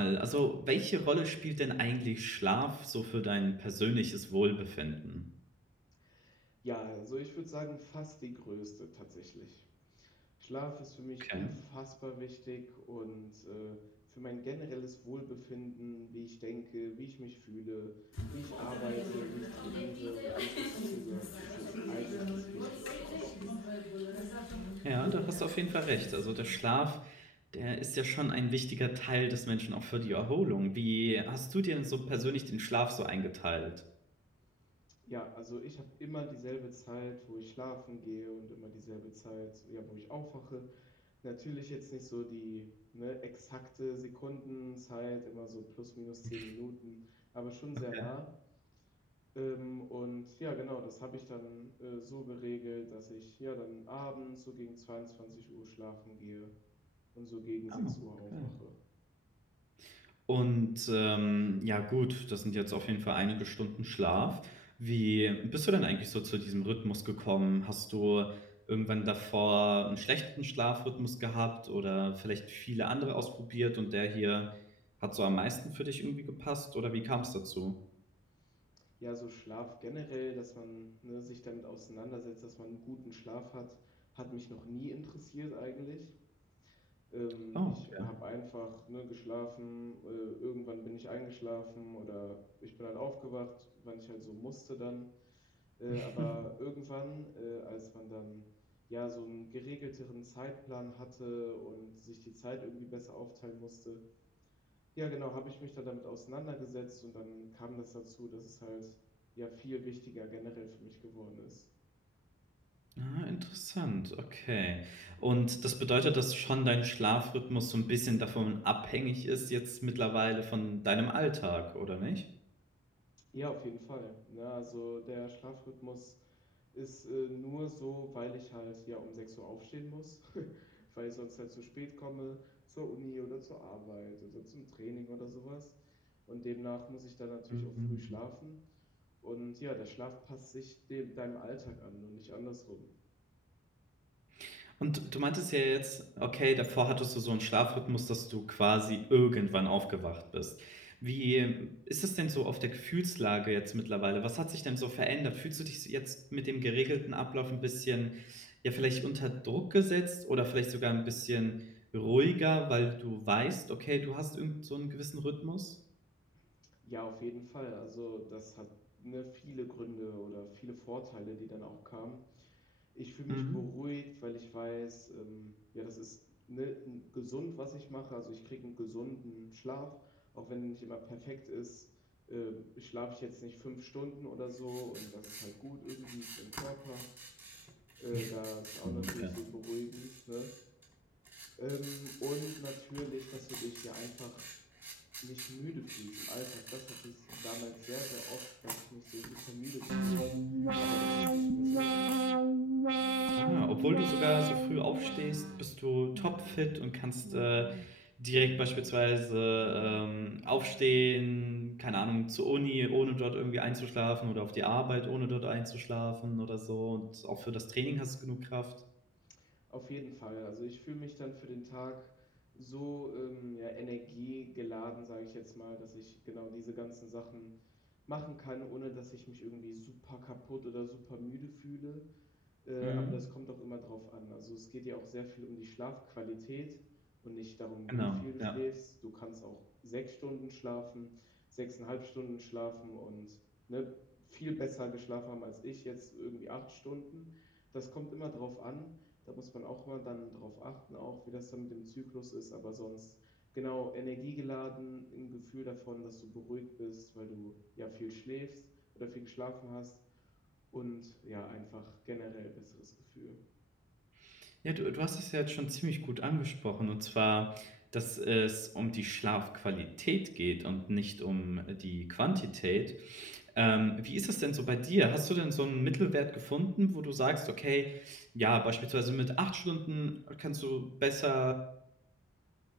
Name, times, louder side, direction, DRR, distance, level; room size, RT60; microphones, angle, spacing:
voice 1, 0.0-5.2 11.2-11.5 24.8-33.7 46.3-46.5 47.9-48.1 57.7-57.9 58.3-58.5 59.8-60.0 60.3-74.5 75.0-77.7 87.5-88.1 95.9-96.3 113.0-122.3 137.5-138.2 144.4-165.8 173.3-173.6 188.1-188.3 188.8-189.3 203.4-218.7 232.8-233.1 237.9-238.5 264.2-281.5, right 1 dB, 35° right, 4 dB, 1.2 m, -33 dB
voice 2, 6.0-9.6 10.0-13.8 14.1-17.9 18.3-23.5 35.1-48.3 49.3-56.5 57.1-58.7 79.0-86.1 86.6-86.8 87.1-95.1 95.8-98.4 98.9-104.0 105.0-108.9 109.4-111.6 123.3-126.1 126.7-135.7 136.3-138.6 139.2-142.9 166.9-168.7 169.0-176.2 176.5-181.8 182.3-187.1 188.0-190.5 191.6-194.5 195.2-200.3 200.8-201.9 219.4-222.3 222.5-227.5 228.1-232.0 232.6-236.7 237.2-243.4 243.7-243.9 244.3-248.9 249.2-258.6 259.0-259.9 260.7-263.4, equal, 20° left, 2 dB, 2.2 m, -45 dB
sound 1, 18.1-26.6, left 2 dB, 80° left, 1.3 m, -42 dB
sound 2, 184.6-190.9 191.2-200.4 200.6-202.2, right 3 dB, 10° right, 2.8 m, -48 dB
sound 3, 199.9-205.7 206.1-206.8 207.2-207.9 208.3-209.0 209.4-210.0 210.5-211.1, right 3 dB, 75° right, 0.8 m, -34 dB
18.5 x 14.0 x 2.2 m, 0.72 s
head